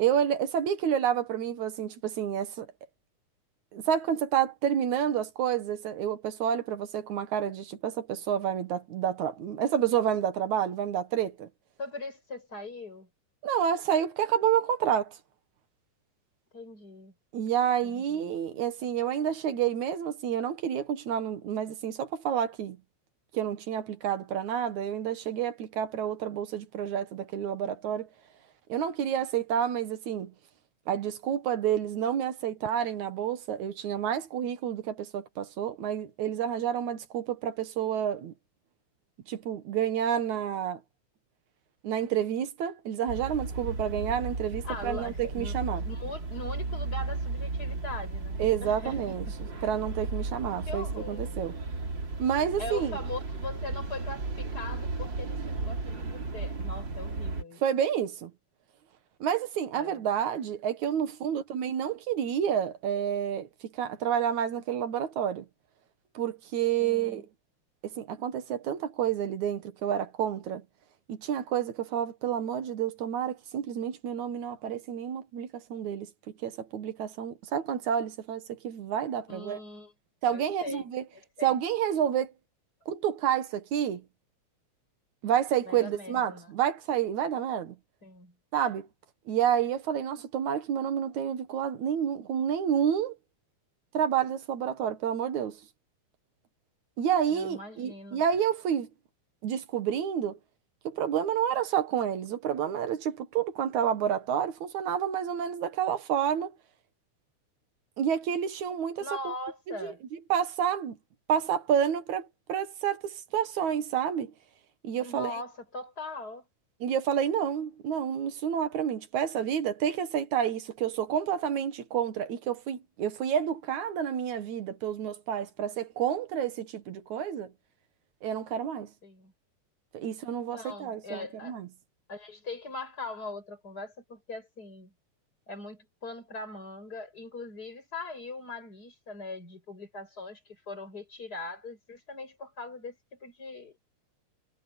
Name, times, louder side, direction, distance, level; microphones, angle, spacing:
voice 1, 0.0-2.7 3.7-11.5 13.4-15.2 17.3-22.8 23.3-28.1 28.7-30.3 30.9-38.3 39.3-40.8 41.8-45.8 48.4-49.2 49.6-51.6 52.2-53.0 57.6-58.3 59.2-65.5 66.1-67.3 67.9-70.6 71.1-76.1 76.4-79.6 80.2-81.0 81.4-82.3 82.9-84.0 85.2-87.7 88.5-88.9 89.3-93.2 93.9-95.6 97.0-98.9 99.4-100.4 100.8-106.6 108.0-109.3 109.7-111.0 111.3-114.3 114.8-115.4 116.8-127.5 128.2-128.9 129.9-131.7, right 9 dB, 70° right, 2.8 m, -29 dB
voice 2, 11.8-13.1 16.5-17.1 17.8-18.3 44.6-49.4 50.7-51.4 52.6-57.6 59.7-60.0 66.8-67.3 79.3-79.9 80.3-80.9 81.4-81.6 85.7-86.5 88.0-88.3 97.3-98.2 109.0-110.0 115.0-116.5 129.0-129.3 130.5-131.6 132.1-134.9 135.5-143.8, left 2 dB, 30° left, 8.5 m, -41 dB
sound 1, 43.1-57.4, right 3 dB, 35° right, 3.7 m, -34 dB
omnidirectional pair, 3.6 m